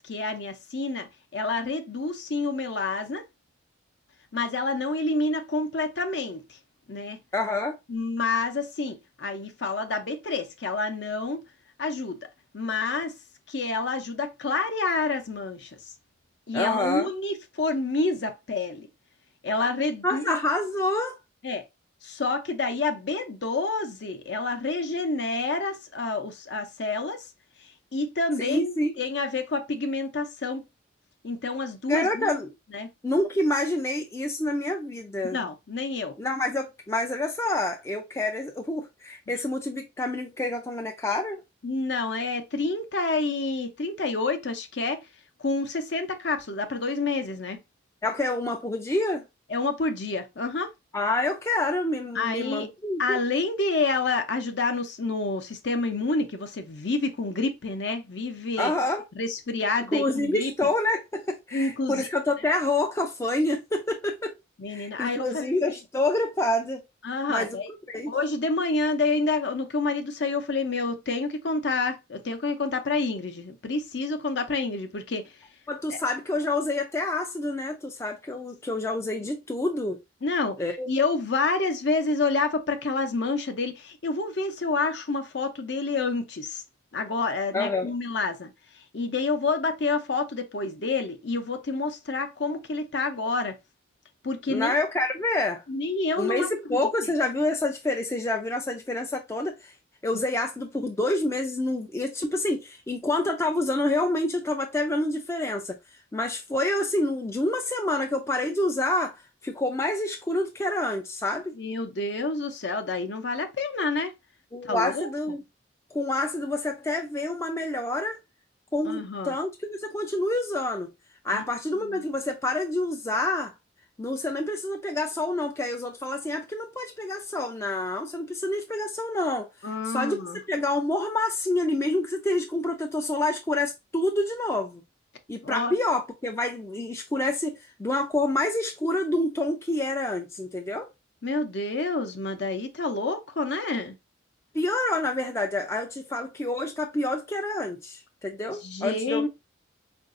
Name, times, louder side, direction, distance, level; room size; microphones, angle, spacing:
voice 1, 0.1-3.2 4.3-6.4 6.9-7.2 7.9-11.4 11.8-12.2 12.5-13.1 13.5-15.7 16.5-18.9 19.4-20.3 21.4-21.6 22.0-27.2 27.9-30.6 31.2-32.3 32.7-32.9 35.3-36.1 41.6-45.0 45.4-47.6 49.5-50.7 52.1-52.7 53.0-58.7 59.1-60.5 61.5-62.1 64.6-65.5 67.0-67.7 68.1-75.2 75.9-76.0 80.2-80.6 80.9-86.6 86.9-88.5 88.9-93.5 94.2-94.7 95.7-96.8 111.6-114.1 114.6-115.1 118.8-119.3 121.3-121.5 121.7-122.0 129.6-130.4 135.4-135.8 141.2-143.9 148.6-149.3, left 3 dB, 60° left, 0.6 m, -28 dB
voice 2, 7.3-7.8 16.5-17.1 20.0-21.2 28.4-28.9 31.9-32.5 33.0-35.4 36.2-41.4 48.0-49.2 50.9-53.2 58.6-59.0 59.7-64.3 64.7-66.8 67.3-67.6 67.9-68.1 75.7-80.0 80.6-80.9 87.5-87.9 94.5-95.6 96.2-99.7 100.0-105.8 106.1-109.2 109.4-111.5 114.5-115.4 115.9-118.2 118.7-120.9 121.2-123.5 124.0-129.5 129.9-130.2 130.5-134.8 135.3-140.9 144.5-149.3, left 2 dB, 15° left, 0.3 m, -27 dB
4.6 x 2.6 x 2.4 m
head